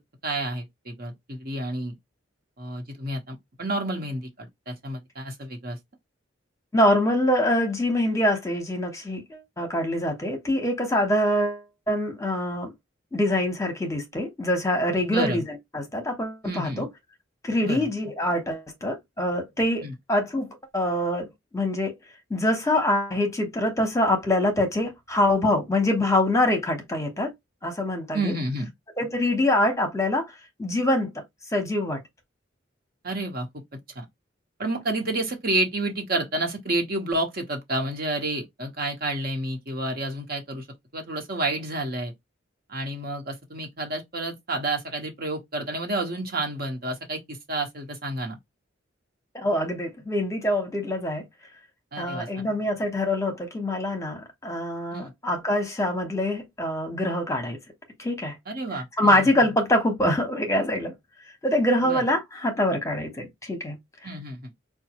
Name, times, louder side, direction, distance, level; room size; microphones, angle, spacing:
voice 1, 0.2-1.9 2.6-5.8 15.0-15.4 16.4-16.9 17.6-17.9 19.8-19.9 28.1-28.7 33.0-33.5 33.9-34.0 34.6-40.6 40.9-42.1 42.7-48.4 51.9-52.3 54.9-55.1 58.5-59.3 61.8-62.0 64.0-64.5, right 2 dB, 55° right, 1.2 m, -30 dB
voice 2, 6.7-12.7 13.1-16.9 17.4-22.0 22.3-27.3 27.6-28.3 29.0-30.3 30.6-31.2 31.5-32.0 49.3-51.2 52.0-57.6 58.0-58.4 58.7-60.9 61.4-63.8, left 1 dB, 15° left, 1.0 m, -25 dB
5.1 x 2.4 x 2.9 m
head